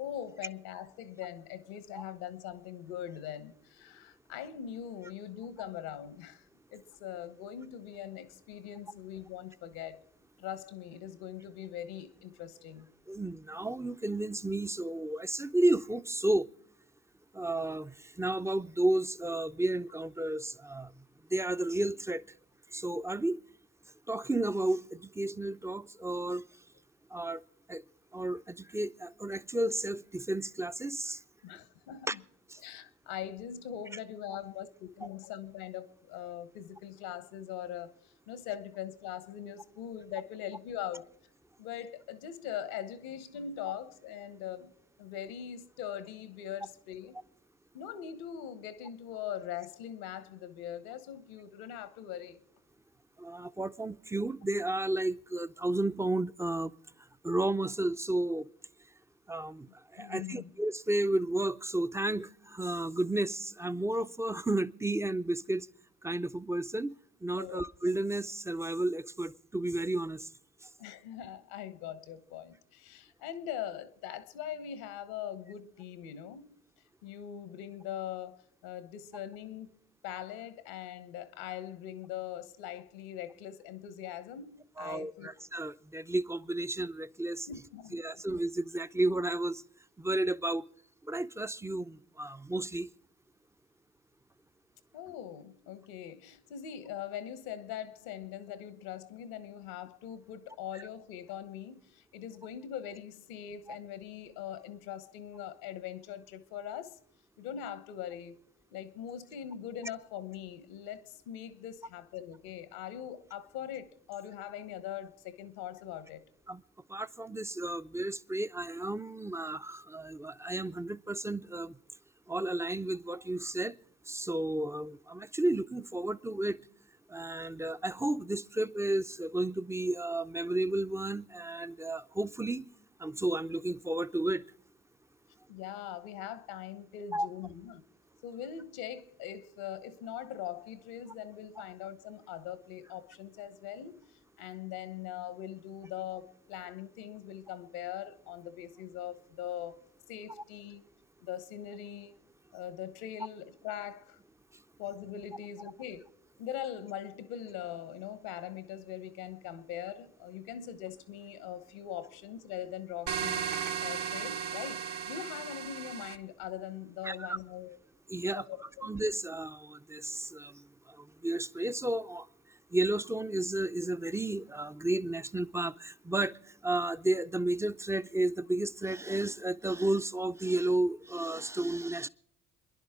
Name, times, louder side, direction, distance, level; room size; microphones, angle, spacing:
voice 1, 0.0-10.0 10.4-12.9 31.4-32.2 32.6-41.1 41.6-44.7 45.0-47.1 47.7-52.4 60.0-60.5 67.4-67.6 70.8-76.5 77.0-79.7 80.0-85.3 87.5-88.0 94.9-107.0 107.4-108.4 108.7-116.2 135.5-137.8 138.2-144.0 144.4-149.8 150.1-150.8 151.2-152.1 152.5-154.2 154.8-156.0 156.4-163.4 163.8-167.8 168.3-168.9, left 10 dB, 80° left, 1.3 m, -41 dB
voice 2, 13.1-16.5 17.3-20.9 21.3-22.2 22.7-23.4 24.1-26.5 27.1-27.4 27.7-27.8 28.1-31.2 32.1-32.2 32.5-32.6 53.2-56.7 57.2-58.5 59.3-59.7 59.9-65.7 66.0-66.9 67.2-70.3 84.8-87.5 87.9-89.6 90.0-90.6 91.1-92.9 116.5-116.6 116.9-121.7 122.3-123.8 124.1-126.6 127.1-132.6 133.0-134.4 137.1-137.3 167.0-167.4 168.1-168.4 168.8-170.6 171.0-172.3 172.7-176.4 176.6-182.1, right 1 dB, 5° right, 0.5 m, -32 dB
sound 1, 163.1-166.2, right 7 dB, 60° right, 1.2 m, -35 dB
27.5 x 11.0 x 3.7 m
hypercardioid pair, 60°, 43 cm